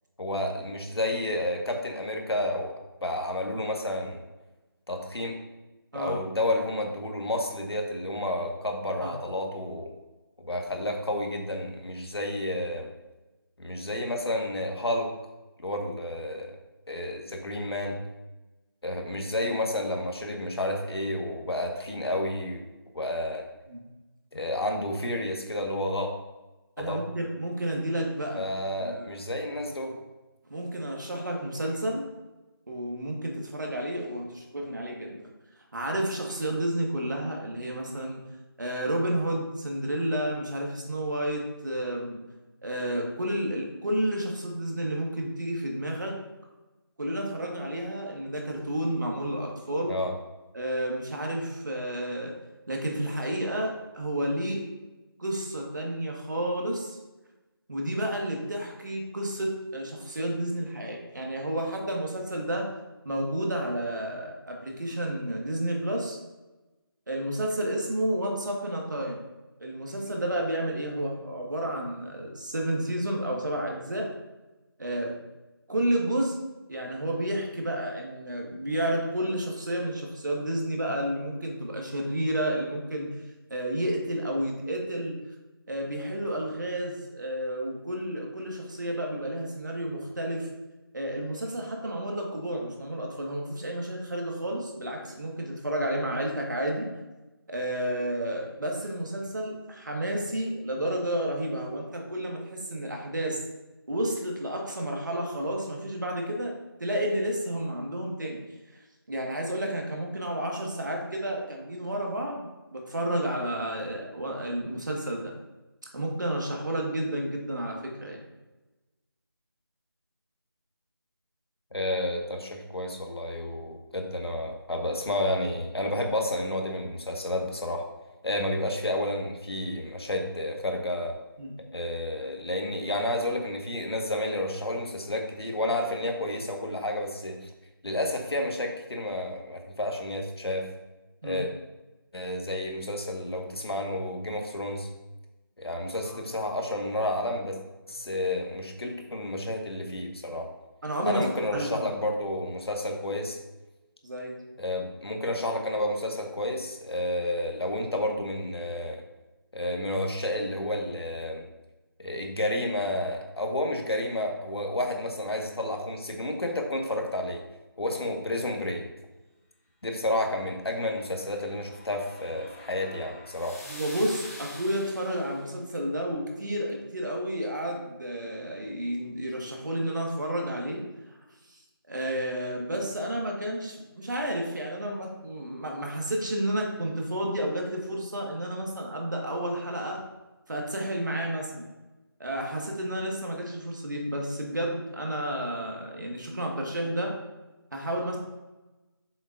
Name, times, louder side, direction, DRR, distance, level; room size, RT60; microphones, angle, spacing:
voice 1, 0.2-2.7 3.0-4.2 4.9-5.3 5.9-9.9 10.4-12.9 13.6-15.1 15.6-16.5 16.9-18.0 18.8-22.7 22.9-23.5 24.3-26.1 26.8-27.1 28.3-29.9 49.9-50.1 121.7-127.8 128.2-131.1 131.7-137.5 137.8-140.7 141.2-141.5 142.1-144.9 145.6-147.6 147.9-150.5 151.0-153.4 154.6-159.0 159.5-161.5 162.0-167.4 167.8-168.8 169.8-173.6, left 1 dB, 85° left, 3 dB, 1.6 m, -30 dB
voice 2, 26.8-28.4 28.8-29.1 30.5-32.0 32.7-35.2 35.7-38.2 38.6-42.2 42.6-46.1 47.0-50.0 50.5-52.3 52.7-54.6 55.2-57.0 57.7-62.6 63.0-66.2 67.1-69.2 69.6-74.1 74.8-75.1 75.7-76.4 76.7-83.1 83.5-85.1 85.7-90.5 90.9-96.9 97.5-103.4 103.9-106.5 106.8-108.4 109.1-115.3 115.9-118.2 131.4-131.5 141.2-141.4 146.0-146.2 150.8-151.2 151.5-151.9 154.0-154.4 173.6-180.8 181.9-190.0 190.5-191.7 192.2-197.1 197.7-198.2, right 1 dB, 50° right, 0 dB, 1.7 m, -31 dB
sound 1, 170.8-175.4, left 1 dB, 35° left, 1.5 m, -46 dB
7.8 x 7.0 x 2.7 m, 1.1 s
figure-of-eight pair, 175°, 13 cm